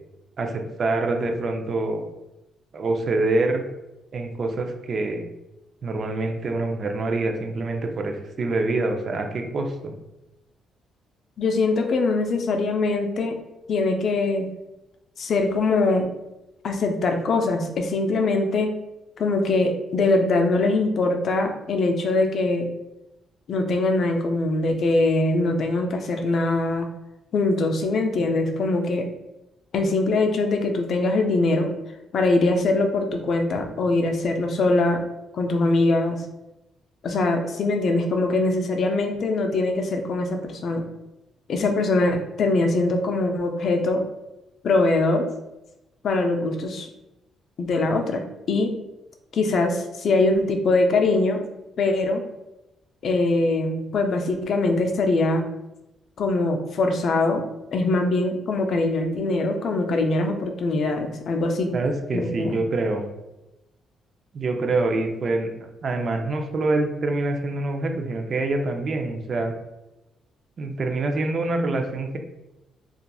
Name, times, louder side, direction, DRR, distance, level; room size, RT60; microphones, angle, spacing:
voice 1, 0.4-2.0 2.7-3.6 4.1-5.2 5.8-9.9 61.7-63.0 64.3-69.5 70.6-72.2, right 2 dB, 50° right, 4 dB, 0.4 m, -25 dB
voice 2, 11.4-13.4 13.7-14.5 15.2-16.1 16.6-18.7 19.2-22.7 23.5-26.9 27.3-29.1 29.7-31.7 32.1-35.0 35.3-36.2 37.0-40.8 41.5-44.0 44.6-45.3 46.0-46.9 47.6-48.2 48.5-48.7 49.3-51.4 51.8-52.2 53.0-55.4 56.2-57.4 57.7-61.7 62.1-62.6, left 2 dB, 60° left, 4 dB, 0.4 m, -22 dB
2.8 x 2.4 x 2.2 m, 0.94 s
cardioid pair, 90°, 0 cm